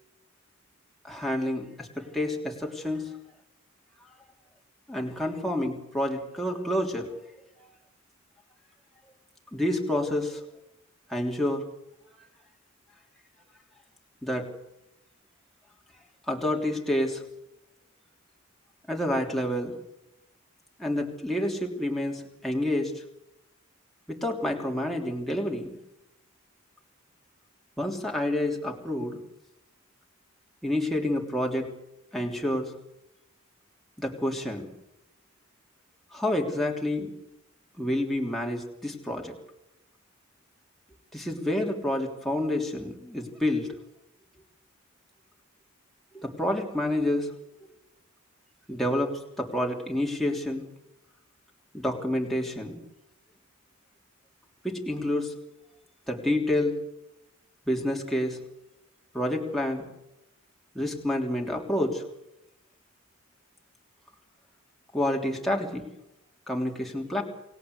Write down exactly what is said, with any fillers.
handling expectation exceptions, and confirming project clo- closure. These processes ensure that authority stays at the right level and that leadership remains engaged without micromanaging delivery. Once the idea is approved, initiating a project ensures the question: how exactly will we manage this project? This is where the project foundation is built. The project managers develops the project initiation documentation, which includes the detailed business case, project plan, risk management approach, quality strategy, communication plan.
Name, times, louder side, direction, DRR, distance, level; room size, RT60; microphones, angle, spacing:
voice 1, 1.0-3.1 4.9-7.1 9.5-10.4 11.1-11.6 14.2-14.5 16.3-17.2 18.9-19.7 20.8-23.0 24.1-25.7 27.8-29.2 30.6-31.7 32.1-32.7 34.0-34.7 36.1-37.1 37.8-39.3 41.1-43.7 46.1-47.3 48.7-50.6 51.7-52.8 54.6-55.3 56.1-56.8 57.7-58.4 59.1-59.9 60.7-62.0 64.9-65.8 66.5-67.2, left 1 dB, ahead, -1 dB, 3.2 m, -28 dB
29.0 x 19.0 x 8.1 m, 0.88 s
head